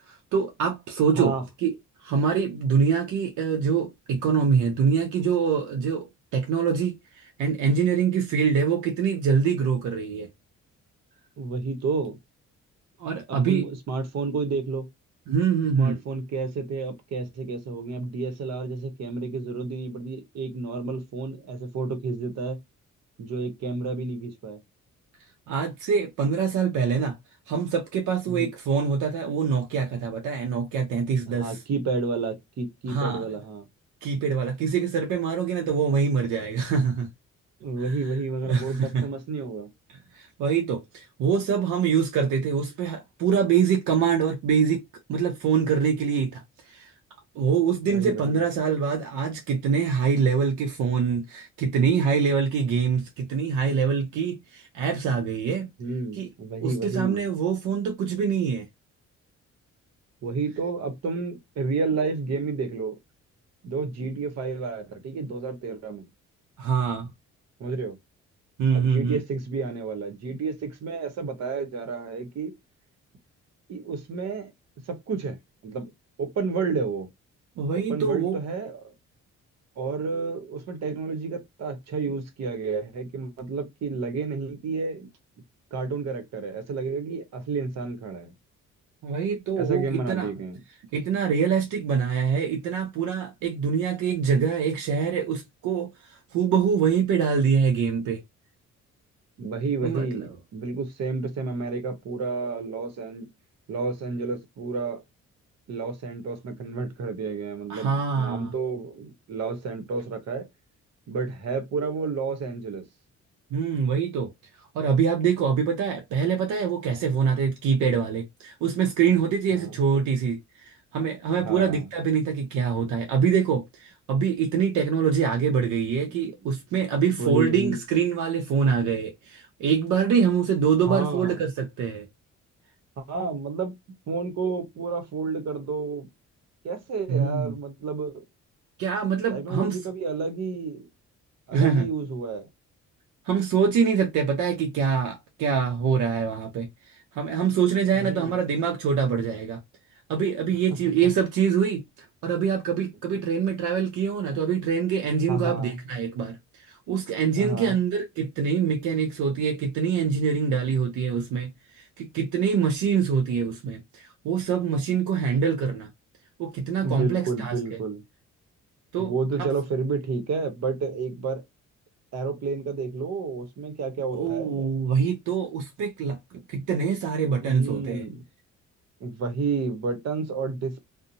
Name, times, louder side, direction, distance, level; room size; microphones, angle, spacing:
voice 1, 0.1-1.3 1.6-1.7 2.0-10.3 13.0-13.7 15.3-16.0 25.5-27.2 27.5-31.6 32.9-33.2 34.0-37.1 37.9-38.0 38.5-39.1 40.1-44.8 45.1-46.4 46.7-46.9 47.4-55.7 56.1-56.3 56.6-58.7 66.6-67.1 68.6-69.2 77.6-78.4 89.0-90.3 90.9-98.2 99.8-100.1 107.7-108.5 113.5-114.3 114.7-132.1 137.1-137.5 138.8-139.8 141.5-141.9 143.3-149.6 150.1-151.8 152.2-156.4 156.7-161.5 161.8-165.9 166.4-167.6 168.9-169.1 169.4-169.5 174.1-178.1, right 6 dB, 80° right, 0.6 m, -24 dB
voice 2, 11.4-12.2 13.3-14.9 15.7-22.6 23.2-24.6 28.3-28.5 31.3-33.7 37.6-39.7 47.9-48.4 55.8-57.2 60.2-63.0 63.6-66.1 67.6-68.0 68.7-72.5 73.7-74.5 74.9-75.4 75.6-75.9 76.2-77.1 77.7-78.9 79.8-85.1 85.7-88.3 89.5-90.6 99.4-103.3 103.7-105.0 105.7-110.5 111.1-112.8 119.5-119.7 121.4-121.9 126.1-126.2 127.1-127.8 130.9-131.4 133.0-133.7 134.1-136.1 136.6-138.2 139.3-140.9 141.5-142.5 147.9-148.4 155.3-155.8 157.4-157.7 166.8-168.0 169.0-171.4 172.1-174.7 177.4-178.2 179.0-180.8, right 4 dB, 60° right, 0.9 m, -30 dB
2.7 x 2.1 x 2.5 m
cardioid pair, 90°, 30 cm